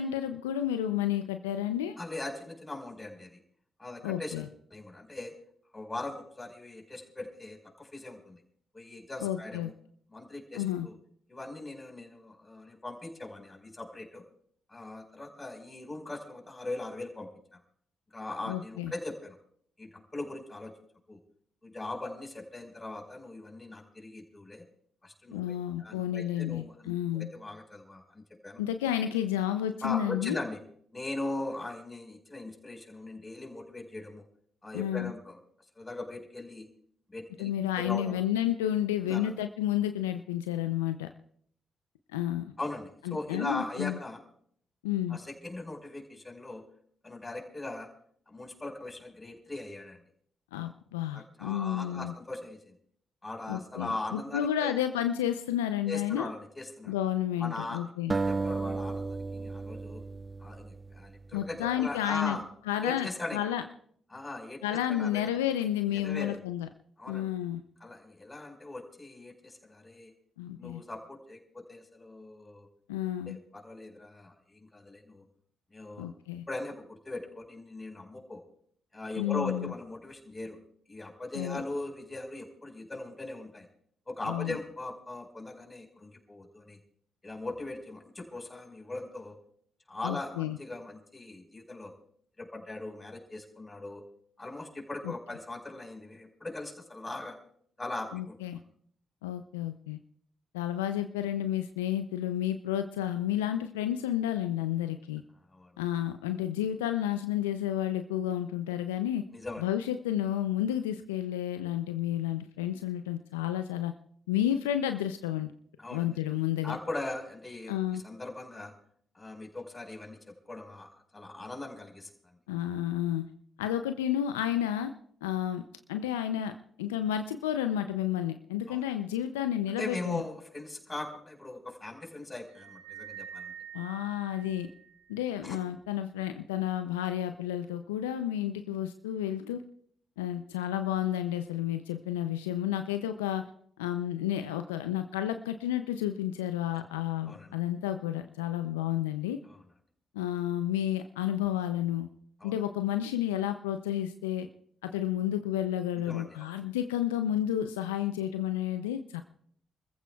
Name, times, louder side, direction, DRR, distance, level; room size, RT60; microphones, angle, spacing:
voice 1, 0.0-2.0 4.0-4.4 9.2-9.7 10.5-10.9 18.5-18.9 25.3-27.3 28.6-30.4 34.7-35.1 37.4-41.1 42.1-42.5 43.0-44.0 44.8-45.2 50.5-52.1 53.5-56.3 56.9-58.1 61.3-62.4 62.7-63.6 64.6-66.7 67.1-67.6 70.4-70.8 72.9-73.4 76.0-76.4 79.2-79.7 81.3-81.6 84.3-84.6 90.0-90.6 95.0-95.1 98.1-98.6 99.2-100.0 100.5-105.2 105.8-109.2 109.6-113.9 114.3-115.5 115.9-116.8 117.7-118.0 122.5-123.3 123.6-124.9 125.2-125.6 125.9-126.5 126.8-130.2 133.7-134.7 135.1-139.6 140.2-143.4 143.8-149.4 150.1-152.1 152.4-154.5 154.8-159.2, left 11 dB, 90° left, 9 dB, 0.5 m, -31 dB
voice 2, 2.0-3.4 3.8-5.3 5.7-8.4 8.7-9.7 10.1-10.9 11.3-14.2 14.7-17.6 18.1-19.3 19.8-20.7 21.1-21.2 21.6-24.6 25.0-28.6 29.8-30.6 30.9-34.2 34.6-35.4 35.7-36.7 37.1-37.5 37.8-38.2 39.0-39.3 42.6-44.2 45.1-46.6 47.0-47.9 48.3-50.0 51.1-52.7 53.2-54.7 55.9-56.9 57.4-57.8 58.1-60.0 60.4-62.4 62.8-63.5 64.1-65.3 65.9-66.4 67.0-67.3 67.8-70.1 70.6-72.7 73.3-75.2 75.7-76.1 76.5-78.4 78.9-80.6 80.9-83.7 84.1-86.8 87.2-89.4 89.9-91.9 92.4-94.0 94.4-97.4 97.8-98.4 105.5-105.7 109.3-109.6 115.8-116.1 116.6-117.7 118.0-118.7 119.1-120.2 120.5-122.1 128.7-128.8 129.8-133.5 135.4-135.6 147.2-147.5 149.4-149.6 152.4-152.5 156.0-156.5, left 2 dB, 25° left, 3 dB, 4.7 m, -40 dB
sound 1, 58.1-61.3, right 3 dB, 30° right, 0.5 m, -34 dB
sound 2, 132.5-135.2, right 9 dB, 75° right, 3.4 m, -46 dB
28.5 x 15.0 x 2.3 m, 0.63 s
hypercardioid pair, 40°, 0 cm